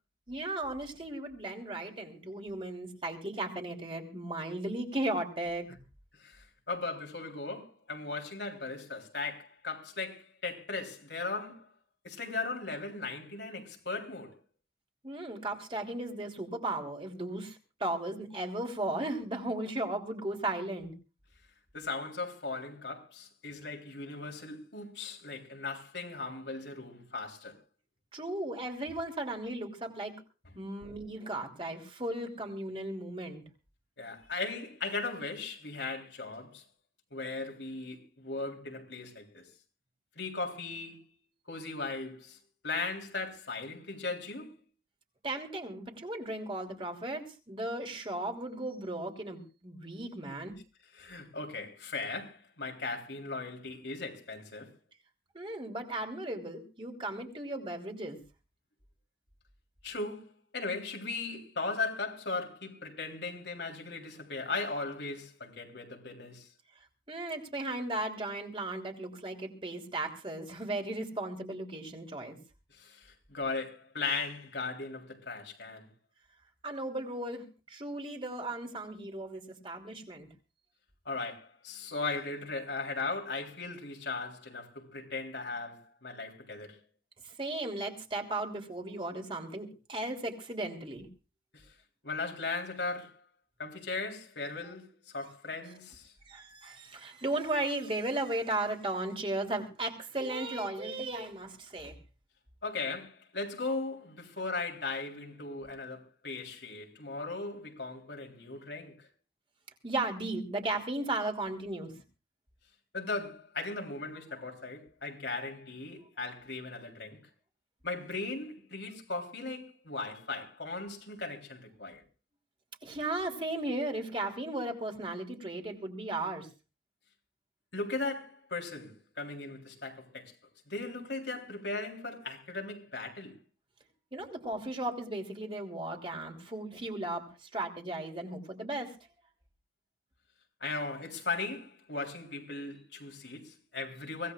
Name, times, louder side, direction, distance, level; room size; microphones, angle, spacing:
voice 1, 0.3-5.7 15.0-20.9 28.1-30.1 30.5-33.4 45.2-50.5 55.3-58.2 67.1-72.4 76.6-80.3 87.2-91.1 96.3-101.9 109.8-112.0 122.8-126.5 134.1-138.9, right 2 dB, 30° right, 3.0 m, -36 dB
voice 2, 6.2-11.7 12.0-14.4 21.7-27.6 34.0-36.6 37.1-39.4 40.2-41.0 41.5-42.4 42.6-44.6 51.0-54.7 59.8-66.5 72.7-75.9 81.1-86.8 91.5-91.6 92.0-93.2 93.6-96.1 102.6-109.1 112.9-117.2 117.8-122.0 127.7-130.3 130.7-133.4 140.6-144.3, left 3 dB, 90° left, 3.6 m, -38 dB
24.0 x 17.0 x 2.4 m
head